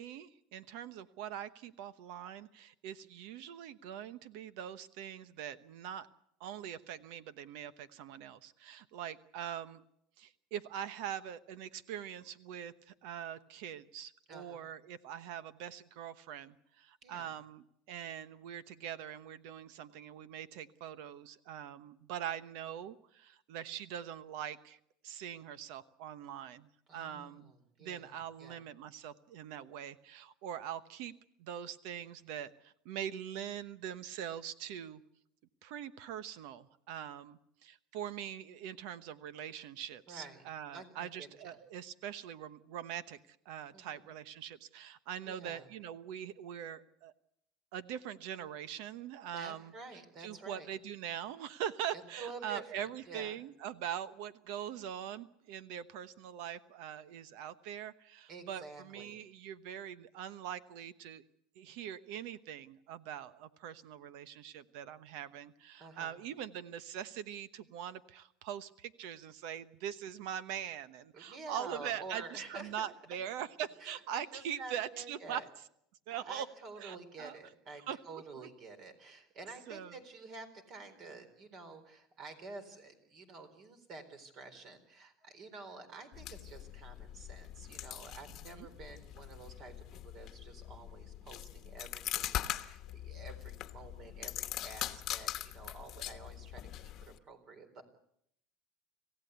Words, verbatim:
Me, in terms of what I keep offline, it's usually going to be those things that not only affect me, but they may affect someone else. Like, um, if I have a, an experience with uh, kids, Uh-huh. or if I have a best girlfriend, Yeah. um, and we're together and we're doing something and we may take photos, um, but I know that she doesn't like seeing herself online, um, Oh, then yeah, I'll yeah. limit myself in that way. Or I'll keep those things that may lend themselves to pretty personal, um, for me in terms of relationships. Right. I Um, I I just, get uh, you. especially rom romantic, uh, type Mhm. relationships. I know that, Yeah. you know, we we're a, a different generation, That's um, right, to that's what right. they do now. It's a little Um, different, yeah. everything about what goes on in their personal life, uh, is out there. But for Exactly. me, you're very unlikely to hear anything about a personal relationship that I'm having. Uh, Uh-huh. even the necessity to wanna p post pictures and say, "This is my man," and all of Yeah, that, I or just I'm not there. I You're just keep not that there to yet. I I myself. totally get Uh it. I totally get it. And I think So that you have to kinda, you know, I guess, eh, you know, use that discretion. Uh, you know, I think it's just common sense, you know, I've never Mhm. been one of those types of people that's just always posting everything, e every moment, every aspect, you know, all but I always try to keep it appropriate, but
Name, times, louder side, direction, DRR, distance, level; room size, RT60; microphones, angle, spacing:
voice 1, 0.0-6.1 6.4-9.8 10.2-27.5 27.8-35.0 35.6-43.2 43.4-47.1 47.7-49.7 50.2-61.2 61.6-75.4 76.1-76.5 76.8-77.4 77.9-78.0 78.4-78.5 79.7-80.0 88.4-88.7, right 9 dB, 65° right, 14 dB, 1.0 m, -43 dB
voice 2, 14.3-14.7 17.0-17.3 26.9-28.6 40.1-40.5 40.7-41.5 43.7-44.1 45.2-45.7 49.3-50.7 51.9-53.4 58.3-59.2 65.8-66.2 71.1-72.9 73.8-75.5 76.1-97.8, right 3 dB, 40° right, 10 dB, 4.1 m, -50 dB
Standing on broken glass, 86.1-97.2, left 13 dB, 40° left, 1.2 m, -42 dB
26.5 x 16.0 x 8.1 m, 0.75 s
supercardioid pair, 145°, 0 cm